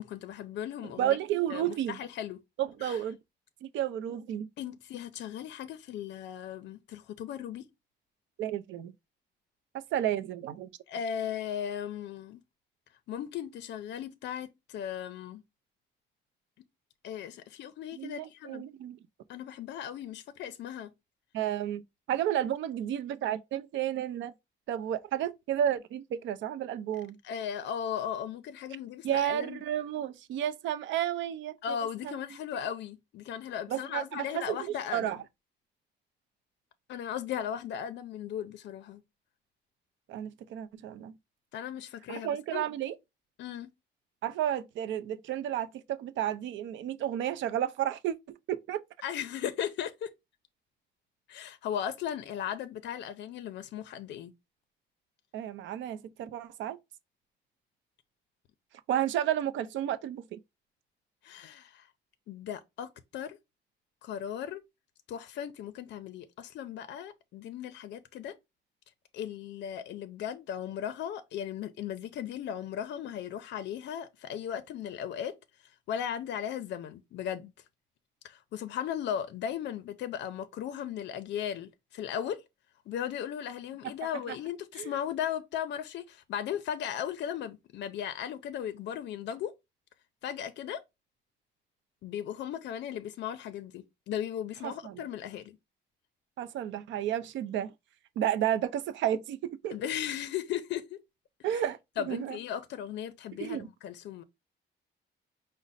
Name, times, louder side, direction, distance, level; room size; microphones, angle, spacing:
voice 1, 0.0-1.2 1.5-2.4 2.8-3.0 4.6-7.7 10.9-12.4 13.1-15.4 17.0-18.7 19.3-20.9 27.2-29.6 31.6-35.1 36.9-39.0 41.5-42.7 43.4-43.7 49.0-50.1 51.3-54.3 61.2-61.9 62.3-63.4 64.0-64.6 65.1-68.4 69.1-75.4 75.9-77.5 78.2-82.4 82.9-89.5 90.2-90.8 92.0-95.6 99.7-101.0 102.0-104.2, left 9 dB, 65° left, 0.4 m, -37 dB
voice 2, 1.0-2.0 2.6-3.2 3.6-4.5 8.4-8.9 9.9-10.7 17.9-19.0 21.3-21.8 22.1-24.3 24.7-27.2 29.0-31.6 32.0-32.1 33.7-35.2 40.1-41.1 42.1-43.0 44.2-48.8 55.3-56.8 58.9-60.4 84.3-84.4 84.8-84.9 94.6-95.0 96.4-97.7 98.2-99.8 101.4-101.8 102.1-102.4 103.4-103.7, right 11 dB, 80° right, 0.4 m, -32 dB
5.0 x 2.0 x 4.0 m
cardioid pair, 170°, 19 cm